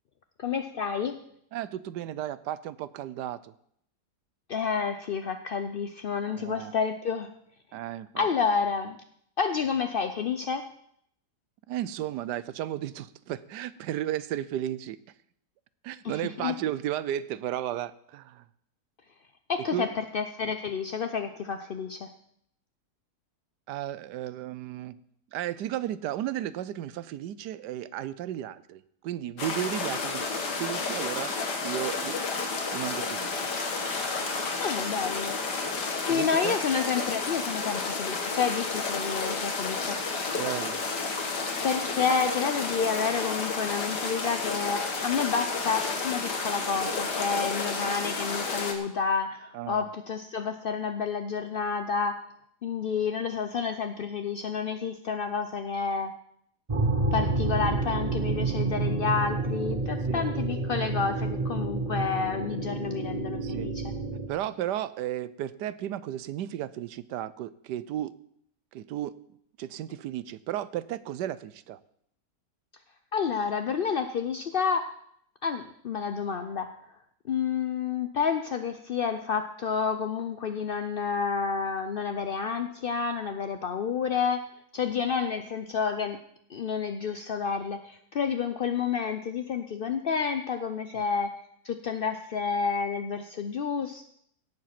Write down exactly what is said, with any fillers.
Come stai? Eh, tutto bene dai, a parte un po' accaldato. Eh sì, fa caldissimo, non si può Eh, stare più. eh infatti. Allora, oggi come sei? Felice? Eh, insomma dai, facciamo di tutto per per essere felici. Non è facile ultimamente, però vabbè. E E tu? cos'è per te essere felice? Cos'è che ti fa felice? Ah, ehm, eh, ti dico la verità, una delle cose che mi fa felice è aiutare gli altri, quindi vedere gli altri felici, allora io ri rimango felice. Ah, bello. Sì, no, Invece te? io sono sempre io sono sempre felice, cioè è difficile diventare felice. Eh, Perché credo di avere comunque una mentalità che a me basta una piccola cosa, che è il mio cane che mi saluta, o ah, piuttosto passare una bella giornata. Quindi non lo so, sono sempre felice, non esiste una cosa che è particolare. Poi anche mi piace aiutare gli altri, t- sì. tante piccole cose che comunque ogni giorno mi rendono Sì. felice. Però però, ehm, per te prima cosa significa felicità? Co che tu che tu cioè ti senti felice, però per te cos'è la felicità? Allora, per me la felicità ah, bella domanda. Mhmm, penso che sia il fatto comunque di non non avere ansia, non avere paure, cioè oddio non nel senso che non è giusto averle, però tipo in quel momento ti senti contenta, come Sì. se tutto andasse nel verso giusto.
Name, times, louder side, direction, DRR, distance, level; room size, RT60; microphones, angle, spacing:
voice 1, 0.4-1.2 4.5-7.3 8.2-9.0 9.4-10.7 16.0-16.1 16.4-16.5 19.5-19.9 20.1-22.1 34.6-35.4 36.0-40.3 41.6-52.2 52.6-56.1 57.1-63.8 73.1-74.9 75.4-76.7 77.3-84.4 84.7-86.2 86.5-91.4 91.6-94.1, left 6 dB, 60° left, 7 dB, 0.5 m, -29 dB
voice 2, 1.5-3.5 6.3-6.7 7.7-8.3 11.7-15.0 15.8-18.4 19.7-19.9 23.7-25.0 25.3-30.3 30.6-31.3 31.6-32.2 32.7-33.5 36.1-36.6 40.4-40.8 49.5-49.9 60.0-60.3 63.4-63.7 64.3-68.1 68.7-69.1 69.6-71.8 90.9-91.0, right 12 dB, 90° right, 17 dB, 1.3 m, -34 dB
sound 1, 29.4-48.7, left 4 dB, 85° left, 2.3 m, -31 dB
sound 2, 56.7-64.3, right 3 dB, 25° right, 1.0 m, -29 dB
17.5 x 7.5 x 5.9 m, 0.69 s
omnidirectional pair, 1.8 m